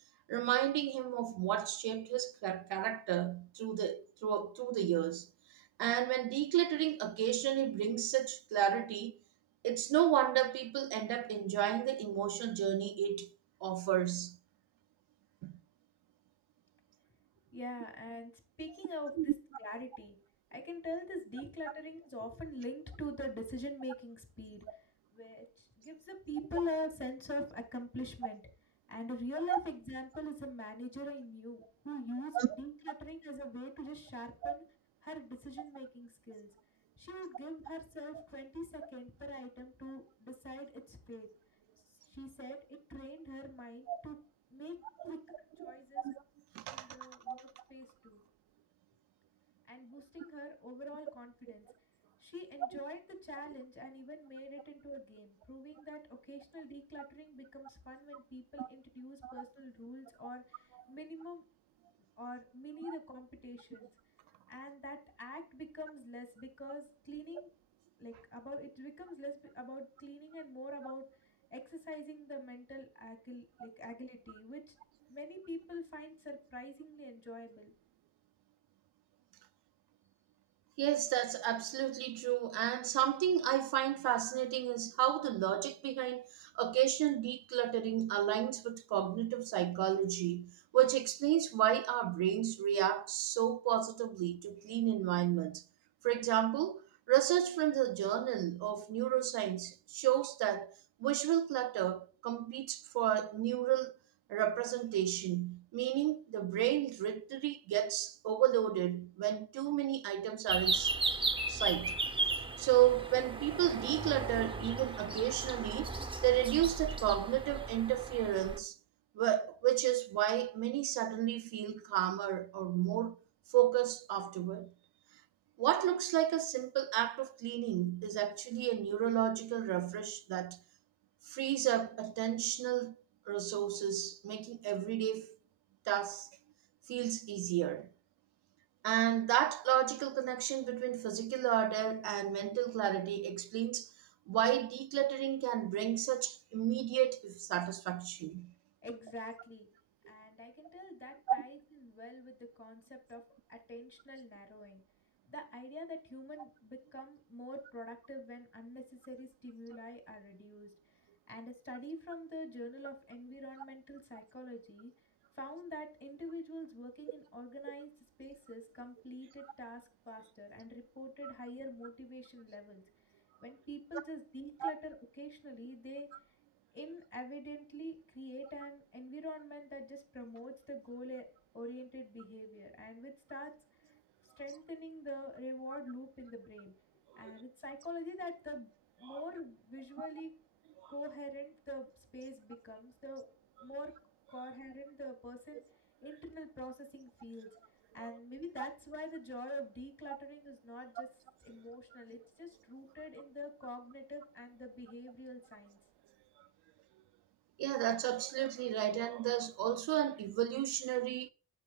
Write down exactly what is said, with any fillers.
reminding him of what shaped his char- character through the through, through the years. And when decluttering occasionally brings such clarity, it's no wonder people end up enjoying the emotional journey it offers. Yeah, and speaking of this clarity, I can tell this decluttering is often linked to the decision making speed, which gives the people a sense of accomplishment. And a real life example is a manager I knew who used decluttering as a way to just sharpen her decision making skills. She would give herself twenty seconds per item to decide its fate. She said it trained her mind to make quicker choices in the workspace too, and boosting her overall confidence. She enjoyed the challenge and even made it into a game, proving that occasional decluttering becomes fun when people introduce personal rules or minimum or mini the competitions, and that act becomes less because cleaning like about it becomes less b- about cleaning and more about exercising the mental agil, like agility, which many people find surprisingly enjoyable. Yes, that's absolutely true. And something I find fascinating is how the logic behind occasional decluttering aligns with cognitive psychology, which explains why our brains react so positively to clean environments. For example, research from the Journal of Neuroscience shows that visual clutter competes for neural representation, meaning the brain literally gets overloaded when too many items are in s- sight. So, when people declutter, even occasionally, they reduce that cognitive interference, wh- which is why many suddenly feel calmer or more focused afterward. What looks like a simple act of cleaning is actually a neurological refresh that frees up attentional resources, making everyday f- tasks feels easier. And that logical connection between physical order and mental clarity explains why decluttering can bring such immediate satisfaction. Exactly. And I can tell that ties in well with the concept of attentional narrowing. The idea that humans become more productive when unnecessary stimuli are reduced. And a study from the Journal of Environmental Psychology found that individuals working in organized spaces completed tasks faster and reported higher motivation levels. When people just declutter occasionally, they inadvertently create an environment that just promotes the goal oriented behavior and which starts strengthening the reward loop in the brain. And it's psychology that the more visually coherent the space becomes, the more coherent the person internal processing feels. And maybe that's why the joy of decluttering is not just emotional, it's just rooted in the cognitive and the behavioral science. Yeah, that's absolutely right. And there's also an evolutionary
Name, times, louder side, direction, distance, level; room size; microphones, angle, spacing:
voice 1, 0.3-5.3 5.8-9.1 9.6-13.3 13.6-14.4 15.4-15.6 29.5-29.6 32.3-32.5 34.4-34.5 43.9-44.0 45.0-45.1 45.6-45.8 46.0-46.1 46.5-46.9 47.3-47.4 58.6-58.7 59.2-59.3 62.9-63.0 80.8-95.6 96.0-100.7 101.0-103.9 104.3-111.0 111.5-112.0 112.6-115.9 116.2-118.8 119.2-123.2 123.5-124.7 125.6-130.6 131.3-133.0 133.3-135.4 135.9-136.3 136.9-137.9 138.8-143.9 144.3-148.5 151.3-151.4 174.6-174.7 187.2-187.3 189.0-189.1 190.0-190.1 190.8-190.9 198.0-198.2 207.6-211.3, right 13 dB, 80° right, 0.6 m, -32 dB
voice 2, 17.5-18.3 18.6-19.3 19.6-20.2 20.5-24.8 25.1-28.4 28.9-34.6 35.0-36.5 37.0-41.3 42.1-42.6 42.9-44.2 44.5-44.7 45.0-45.2 45.6-46.0 46.7-48.2 49.7-51.7 52.2-61.4 62.2-63.9 64.5-67.5 68.0-71.0 71.5-74.7 75.1-77.7 148.8-149.7 150.1-153.2 153.5-154.8 155.3-160.7 161.3-164.9 165.3-167.9 168.2-169.8 170.1-172.8 173.4-176.1 176.7-181.3 181.5-183.5 184.4-186.7 187.2-188.7 189.0-190.3 190.9-193.2 193.6-193.9 194.3-195.6 196.0-197.5 197.9-201.1 201.4-205.8, equal, 30° left, 2.6 m, -45 dB
sound 1, 110.5-118.6, right 3 dB, 15° right, 0.8 m, -36 dB
9.9 x 7.6 x 2.4 m
cardioid pair, 100°, 39 cm